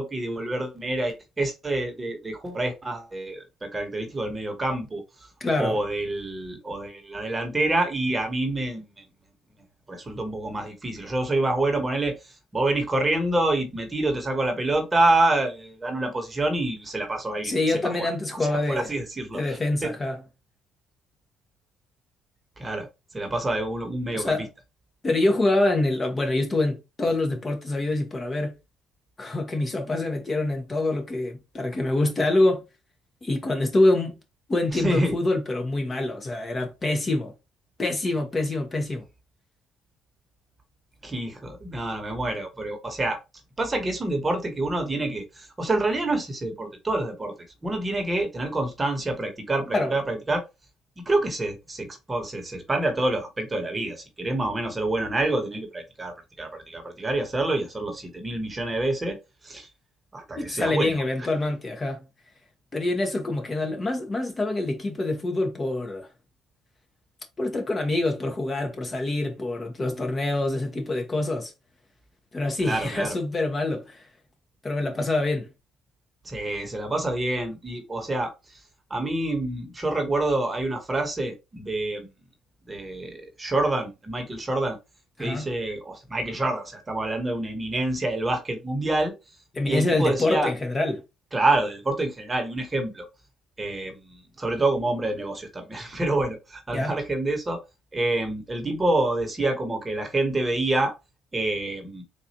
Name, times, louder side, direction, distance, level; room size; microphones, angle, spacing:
voice 1, 0.0-5.0 5.6-9.0 9.9-17.6 17.8-18.1 18.7-19.9 22.6-22.9 23.1-24.3 34.7-35.1 41.0-43.2 43.6-47.3 47.6-50.4 51.0-59.2 59.4-59.7 60.1-61.3 72.6-73.1 76.2-78.3 78.9-82.1 82.7-84.8 85.2-89.1 89.6-90.5 91.3-93.0 93.6-97.6 97.9-100.9 101.3-102.0, right 2 dB, 20° right, 1.1 m, -27 dB
voice 2, 5.4-5.8 17.4-18.9 19.3-20.2 24.1-24.5 25.0-28.5 29.2-32.6 33.2-34.2 34.5-37.3 37.8-39.0 49.7-49.9 60.3-62.0 62.7-66.1 67.4-71.5 72.3-74.0 74.6-75.5 85.2-85.5 89.5-91.0 96.7-97.0, left 2 dB, 30° left, 1.0 m, -25 dB
4.1 x 2.5 x 2.9 m
supercardioid pair, 85°, 0 cm